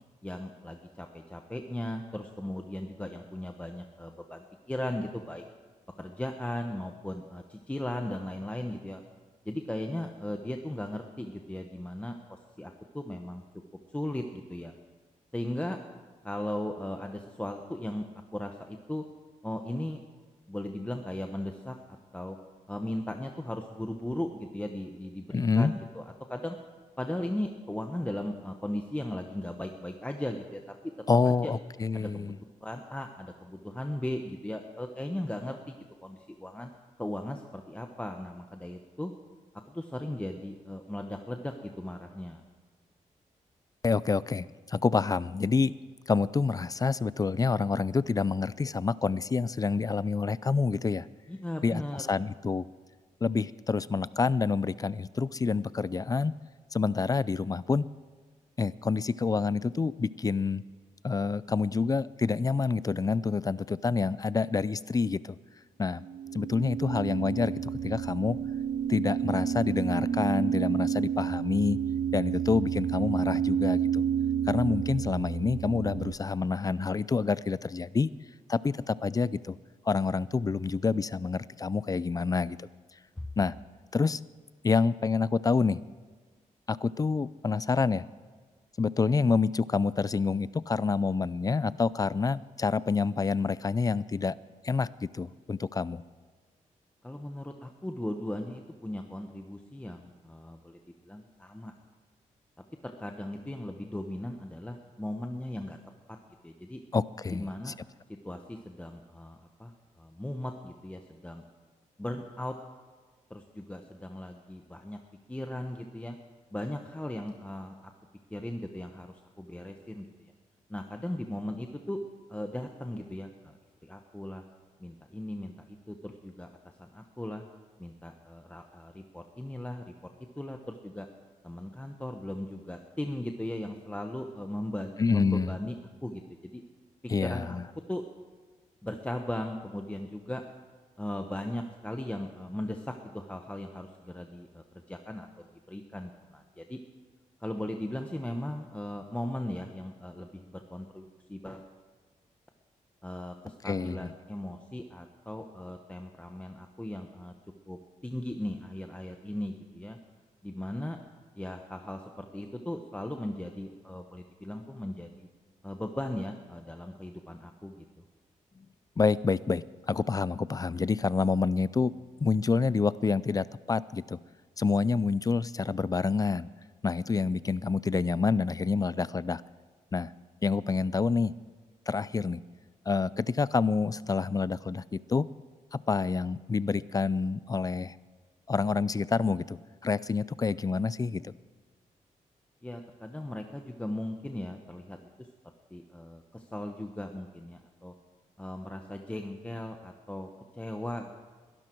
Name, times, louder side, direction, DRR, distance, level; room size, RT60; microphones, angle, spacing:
voice 1, 0.2-5.4 6.0-9.0 9.4-13.4 13.9-14.7 15.3-15.8 16.2-18.1 18.3-19.0 19.4-20.0 20.5-22.4 22.7-26.0 26.3-26.6 27.0-30.6 31.2-31.5 31.9-32.3 32.6-35.7 36.0-36.7 37.0-39.1 39.7-42.4 51.3-52.1 83.2-83.3 97.0-100.8 101.0-101.7 102.8-105.8 106.1-106.2 106.4-106.8 107.3-107.8 108.2-111.4 112.0-112.5 113.3-115.0 115.3-116.2 116.5-117.9 118.3-120.3 120.7-122.0 122.3-123.6 123.8-124.4 124.8-126.5 126.8-127.4 127.8-129.9 130.4-131.1 131.4-136.6 137.2-137.6 137.9-138.0 138.8-140.4 141.0-145.3 145.7-146.8 147.4-151.7 153.0-157.3 157.7-160.0 160.4-161.0 161.3-165.3 165.6-167.9 192.6-195.0 195.7-197.9 198.4-201.1, left 1 dB, 10° left, 4 dB, 1.0 m, -37 dB
voice 2, 25.3-25.7 31.1-32.4 43.8-45.7 46.1-51.1 51.6-52.6 53.2-56.3 56.7-57.8 58.6-60.6 61.0-65.4 65.8-66.0 66.3-68.4 68.9-71.8 72.1-74.0 74.5-78.1 78.5-79.6 79.9-82.7 83.4-83.5 83.9-84.2 84.6-85.8 86.7-88.0 88.8-94.3 94.6-94.9 95.1-96.0 106.9-107.7 135.0-135.5 137.1-137.6 153.6-154.1 169.0-171.9 172.2-174.2 174.6-176.5 176.8-179.4 179.9-180.1 180.4-181.3 181.9-182.4 182.9-185.3 185.7-188.0 188.5-191.3, left 4 dB, 25° left, 19 dB, 0.4 m, -28 dB
sound 1, 66.0-76.1, right 8 dB, 75° right, 0.7 m, -30 dB
21.5 x 12.5 x 4.6 m, 1.5 s
cardioid pair, 85°, 14 cm